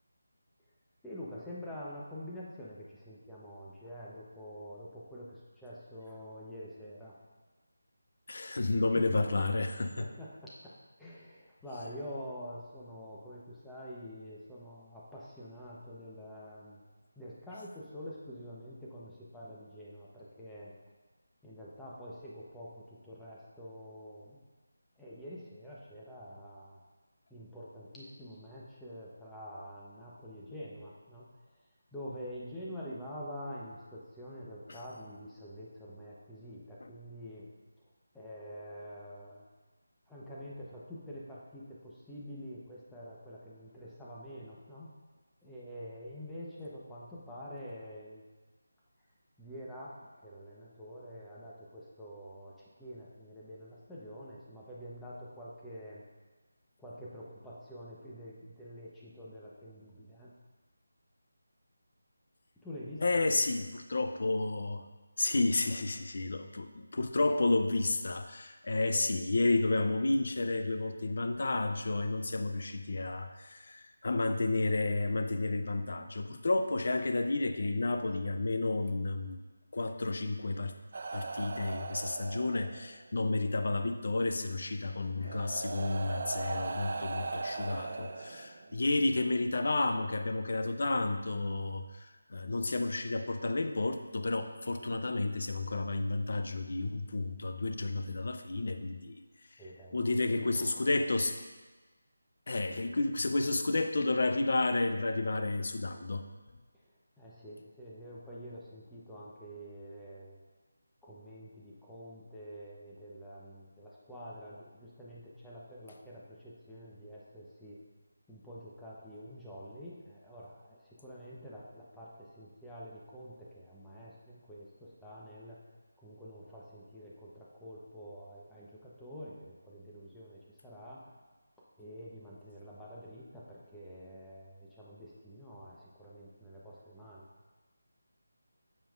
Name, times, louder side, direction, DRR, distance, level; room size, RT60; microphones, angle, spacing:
voice 1, 1.0-7.1 8.9-9.2 9.8-16.8 17.2-20.7 21.4-24.4 25.0-26.8 27.3-31.3 31.5-31.6 31.9-37.5 38.1-39.5 40.1-44.9 45.4-48.2 49.4-56.0 56.8-60.3 62.6-63.2 99.6-100.9 106.7-110.4 111.0-117.8 118.3-125.6 126.0-131.1 131.8-137.2, equal, 5° left, -8 dB, 0.9 m, -47 dB
voice 2, 8.3-10.1 63.0-64.8 65.2-79.4 79.7-80.7 81.1-99.2 99.5-99.6 99.9-101.4 102.5-106.2, left 2 dB, 55° left, 7 dB, 0.6 m, -31 dB
sound 1, 80.9-83.1 84.4-84.5 85.2-88.9 89.9-90.1, right 3 dB, 45° right, 0.5 m, -39 dB
8.8 x 7.2 x 2.5 m, 1.3 s
figure-of-eight pair, 170°, 0 cm